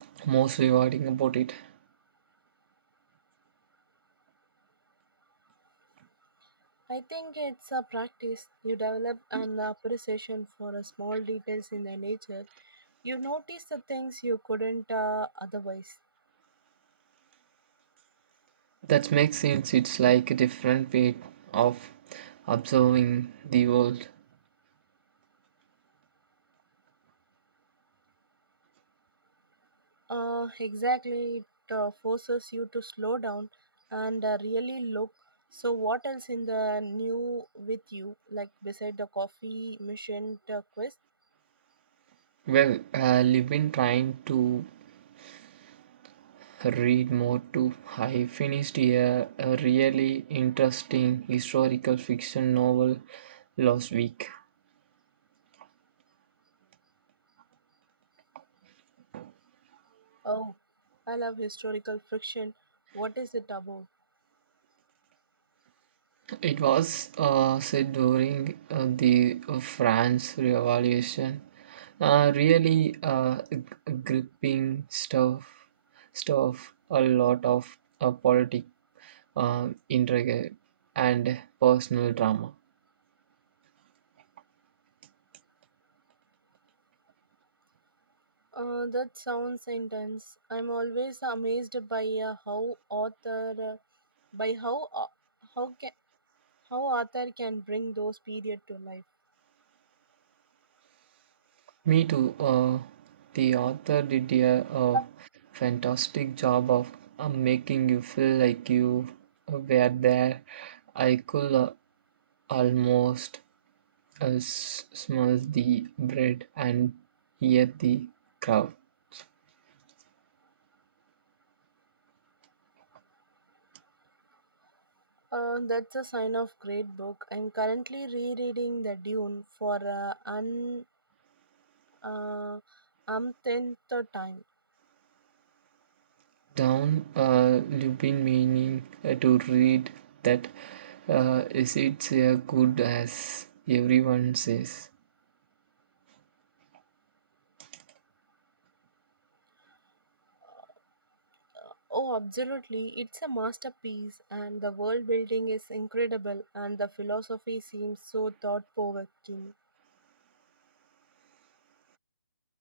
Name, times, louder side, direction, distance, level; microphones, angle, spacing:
voice 1, 0.0-1.7 9.3-9.5 18.8-24.1 42.5-44.7 45.2-45.8 46.4-54.4 59.1-59.3 66.3-75.6 76.0-77.7 78.0-78.6 79.0-80.5 81.0-82.5 101.9-102.9 103.3-105.0 105.5-109.2 109.5-111.7 112.5-113.3 114.2-117.0 117.4-118.1 118.4-118.7 119.1-119.2 136.6-144.9, right 11 dB, 30° right, 2.3 m, -25 dB
voice 2, 6.9-12.5 13.0-15.9 30.1-33.5 33.9-35.1 35.5-40.9 60.2-60.5 61.1-62.5 62.9-63.9 88.5-90.2 90.5-93.8 94.3-95.1 95.6-95.9 96.7-99.0 104.9-105.0 125.3-130.8 132.0-132.6 133.1-134.4 151.5-159.5, right 2 dB, 75° right, 7.3 m, -32 dB
figure-of-eight pair, 150°, 12 cm